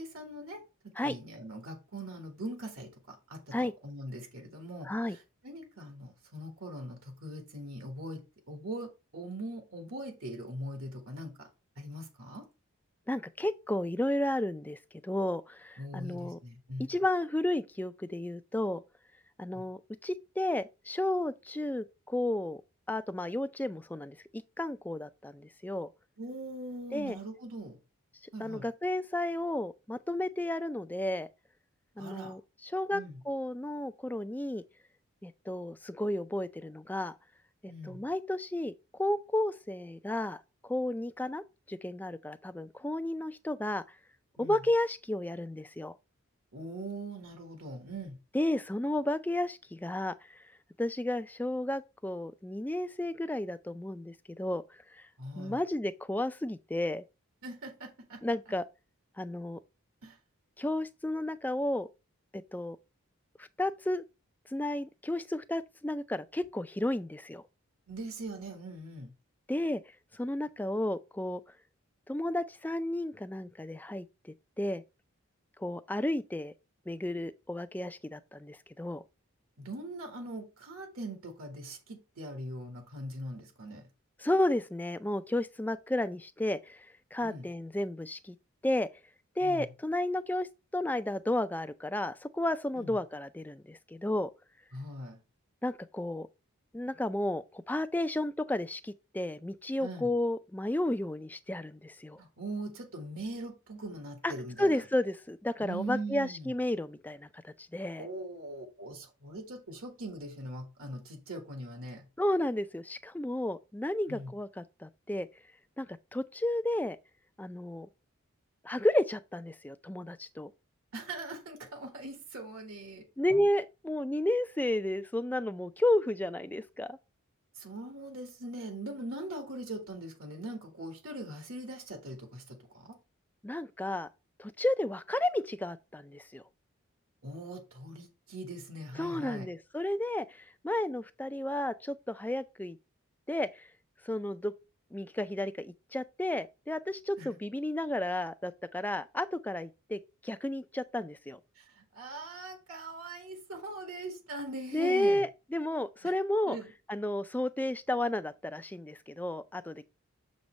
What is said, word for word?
さんのね、はい。時にあの学校のあの文化祭とかあったとはい。思うんですけれども、はい。何かあのその頃の特別に覚えておぼおも覚えている思い出とかなんかありますか？なんか結構いろいろあるんですけど、おお、いいですあの、ね。うん。一番古い記憶で言うと、あうん。の、うちって小中高、ああと、ま、幼稚園もそうなんですけど、一貫校だったんですよ。おお、なで、るほど。しあの、はいはい。学園祭をまとめてやるので、あの、あら。小学うん。校の頃に、えっと、すごい覚えてるのが、えっと、うん。毎年高校生が高こうにかな、受験があるから多分高こうにの人がお化けうん。屋敷をやるんですよ。おお、なるほど。うん。で、そのお化け屋敷が、私が小学校にねん生ぐらいだと思うんですけど、はい。マジで怖すぎて、なんか、あの、教室の中を、えっと、ふたつつない教室をふたつ繋ぐから結構広いんですよ。ですよね。うんうん。で、その中をこう、友達さんにんかなんかで入ってって、こう歩いて巡るお化け屋敷だったんですけど、どんなあのカーテンとかで仕切ってあるような感じなんですかね？そうですね、もう教室真っ暗にして、カーうん。テン全部仕切って、で、うん。隣の教室との間はドアがあるから、そこはそのドうん。アから出るんですけど、はい。なんかこう、中もこうパーテーションとかで仕切って、道をうん。こう迷うようにしてあるんですよ。おお、ちょっと迷路っぽくもなっあ、てるみそうですたいな。そうです。だうからお化け屋ーん。敷迷路みたいな形で、おお、それちょっとショッキングですよね、わあのちっちゃい子にはね。そうなんですよ。しかも、何がうん。怖かったって、なんか途中で、あの、はぐれちゃったんですよ、友達と。かわいそうに。ね、もうにねん生でそんなのもう恐怖じゃないですか。そうですね。でもなんであくれちゃったんですかね？なんかこう一人が走り出しちゃったりとかしたとか？なんか、途中で分かれ道があったんですよ。おお、トリッキーですね。はいはい。そうなんです。それで、前のふたりはちょっと早く行って、その、ど右か左か行っちゃって、で、私ちょっとビビりながらだったから、後から行って逆に行っちゃったんですよ。ああ、かわいそうでしたね。ね、でも、それも、うん。あの、想定した罠だったらしいんですけど、後で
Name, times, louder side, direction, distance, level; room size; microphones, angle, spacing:
voice 1, 0.0-11.5 11.8-12.5 15.8-16.9 19.5-19.6 26.2-27.8 28.3-28.7 32.0-32.4 32.9-33.1 37.7-38.0 44.4-44.6 46.5-48.2 55.2-55.6 57.4-58.2 60.0-60.2 67.9-69.1 79.6-83.9 87.2-87.5 89.4-89.7 92.7-93.0 94.7-95.2 99.8-100.1 102.2-104.8 105.6-106.5 108.0-112.1 114.1-114.3 120.9-123.0 127.6-133.0 137.2-139.5 147.2-147.4 151.5-155.2 156.0-156.1 156.5-156.7, right 1 dB, 80° right, 1.6 m, -41 dB
voice 2, 4.8-5.2 13.1-16.4 16.9-18.8 19.4-22.6 22.9-24.2 24.6-25.9 26.9-27.2 28.4-31.3 32.0-33.0 33.3-34.6 35.2-37.2 37.6-38.7 39.0-40.4 40.7-43.8 44.4-45.9 48.3-50.4 50.8-54.6 54.9-55.0 55.4-57.0 58.2-58.6 59.2-59.6 60.6-61.9 62.3-62.8 63.4-64.0 64.5-67.4 69.5-69.8 70.2-71.4 72.1-74.1 74.6-74.8 75.6-76.5 76.9-79.0 84.2-86.9 87.1-88.4 88.6-88.9 89.4-90.5 90.7-94.3 95.6-96.3 96.7-102.2 104.2-104.3 104.6-108.1 112.2-115.3 115.8-117.0 117.4-117.9 118.6-120.5 123.2-127.0 133.4-134.1 134.4-136.4 139.0-142.8 143.3-143.7 144.0-144.5 144.9-151.4 154.7-156.6 156.9-159.9, left 1 dB, 10° left, 0.3 m, -32 dB
7.0 x 5.3 x 3.2 m
head